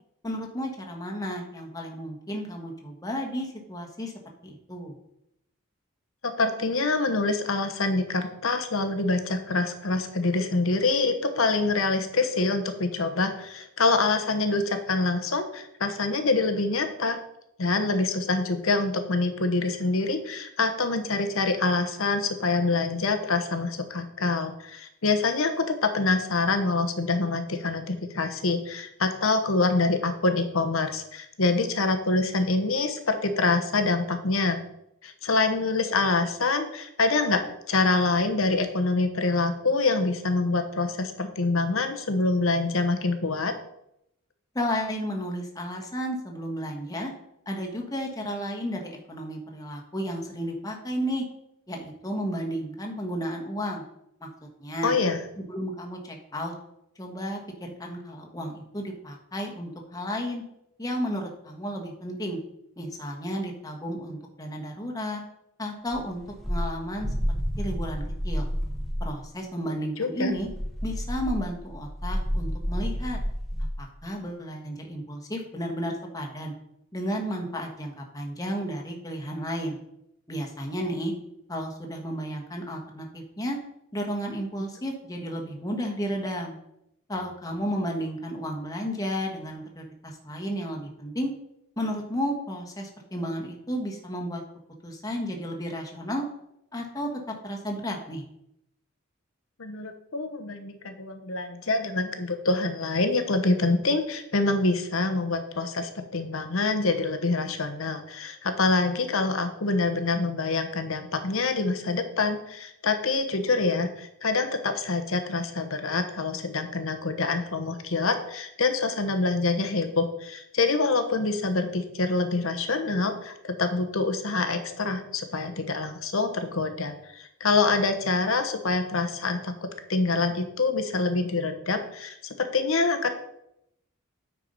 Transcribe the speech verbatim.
Menurutmu cara mana yang paling mungkin kamu coba di situasi seperti itu? Sepertinya menulis alasan di kertas lalu dibaca keras-keras ke diri sendiri itu paling realistis sih untuk dicoba. Kalau alasannya diucapkan langsung, rasanya jadi lebih nyata dan lebih susah juga untuk menipu diri sendiri atau mencari-cari alasan supaya belanja terasa masuk akal. Biasanya aku tetap penasaran walau sudah mematikan notifikasi atau keluar dari akun e-commerce. Jadi cara tulisan ini seperti terasa dampaknya. Selain menulis alasan, ada nggak cara lain dari ekonomi perilaku yang bisa membuat proses pertimbangan sebelum belanja makin kuat? Selain menulis alasan sebelum belanja, ada juga cara lain dari ekonomi perilaku yang sering dipakai nih, yaitu membandingkan penggunaan uang. Oh Maksudnya, ya, sebelum kamu check out, coba pikirkan kalau uang itu dipakai untuk hal lain yang menurut kamu lebih penting. Misalnya ditabung untuk dana darurat atau untuk pengalaman seperti liburan kecil. Proses betul membandingkan juga. ini bisa membantu otak untuk melihat apakah belanja impulsif benar-benar sepadan dengan manfaat jangka panjang dari pilihan lain? Biasanya nih, kalau sudah membayangkan alternatifnya, dorongan impulsif jadi lebih mudah diredam. Kalau kamu membandingkan uang belanja dengan prioritas lain yang lebih penting, menurutmu proses pertimbangan itu bisa membuat keputusan jadi lebih rasional atau tetap terasa berat nih? Menurutku, membandingkan uang belanja dengan kebutuhan lain yang lebih penting memang bisa membuat proses pertimbangan jadi lebih rasional. Apalagi kalau aku benar-benar membayangkan dampaknya di masa depan. Tapi jujur ya, kadang tetap saja terasa berat kalau sedang kena godaan promo kilat dan suasana belanjanya heboh. Jadi walaupun bisa berpikir lebih rasional, tetap butuh usaha ekstra supaya tidak langsung tergoda. Kalau ada cara supaya perasaan takut ketinggalan itu bisa lebih diredam, sepertinya akan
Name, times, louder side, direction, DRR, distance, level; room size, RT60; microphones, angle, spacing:
voice 1, 0.2-4.1 4.4-4.9 44.5-47.1 47.5-51.2 51.7-53.8 54.2-54.3 54.6-54.9 55.4-56.5 57.0-60.4 60.8-62.4 62.8-65.2 65.6-67.1 67.6-68.5 69.0-70.5 70.8-73.2 73.8-76.5 76.9-79.8 80.3-81.1 81.5-83.6 83.9-86.5 87.1-91.3 91.8-94.4 94.8-96.3 96.7-97.1 97.4-98.3, equal, 15° left, 1 dB, 1.3 m, -32 dB
voice 2, 6.2-17.2 17.6-34.6 35.0-37.4 37.7-43.5 54.8-55.2 70.0-70.3 99.6-129.5 129.9-133.1, left 3 dB, 75° left, 7 dB, 1.0 m, -26 dB
sound 1, 65.9-69.1 70.3-73.8, equal, ahead, 1.2 m, -30 dB
9.2 x 4.7 x 5.4 m, 0.79 s
head